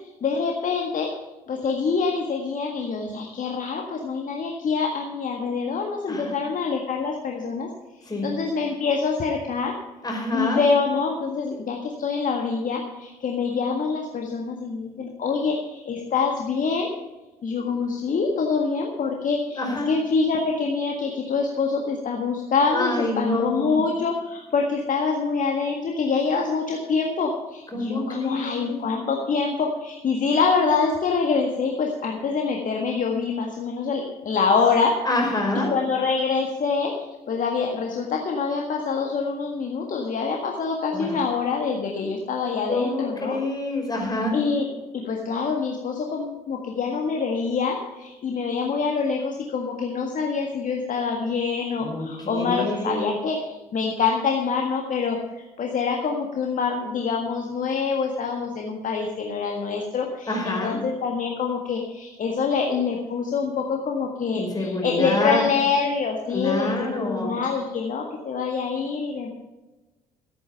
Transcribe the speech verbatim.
De repente, pues seguían y seguían, y yo decía: "Qué raro, pues no hay nadie aquí a a mi alrededor", ¿no? Se empezaron a alejar las personas. Sí. Entonces me empiezo a acercar y Ajá. veo, ¿no? Entonces, ya que estoy en la orilla, que me llaman las personas y me dicen: "Oye, ¿estás bien?". Y yo como: "Sí, todo bien, ¿por qué?". "Es que Ajá. fíjate que mira que aquí tu esposo te está buscando y se Ay, espantó no. mucho porque estabas muy adentro y que ya llevas mucho tiempo". Y yo ¿Cómo como: "Ay, creen? ¿cuánto tiempo?". Y sí, la verdad es que regresé y, pues, antes de meterme yo vi más o menos el la hora, y Ajá. cuando regresé, pues había resulta que no habían pasado solo unos minutos, ya había pasado casi una Guau. hora desde que yo estaba ahí ¿Cómo adentro, ¿no? crees? Ajá. Y y pues claro, mi esposo como que ya no me veía y me veía muy a lo lejos y como que no sabía si yo estaba bien o o mal, o sea, sabía Okey. que me encanta el mar, ¿no? Pero, pues, era como que un mar, digamos, nuevo, estábamos en un país que no era el nuestro, Ajá. entonces también como que eso le le puso un poco como que, eh, le entró el Inseguridad. nervio, sí, la Claro. inseguridad y que no, que se vaya a ir y demás.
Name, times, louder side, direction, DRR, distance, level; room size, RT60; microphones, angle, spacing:
voice 1, 0.2-1.1 1.5-7.7 8.0-9.7 10.3-16.9 17.4-34.9 35.7-36.9 37.3-43.4 44.3-44.6 44.9-69.3, left 5 dB, 40° left, 1 dB, 1.7 m, -25 dB
voice 2, 8.1-8.4 10.0-10.6 17.6-17.7 19.6-19.9 22.7-23.8 27.7-28.8 35.0-35.7 40.9-41.2 42.7-44.3 51.8-53.1 60.3-60.8 64.3-65.5 66.3-67.4, left 2 dB, 20° left, 0 dB, 5.5 m, -27 dB
14.0 x 9.0 x 5.7 m, 1.1 s
figure-of-eight pair, 50°, 20 cm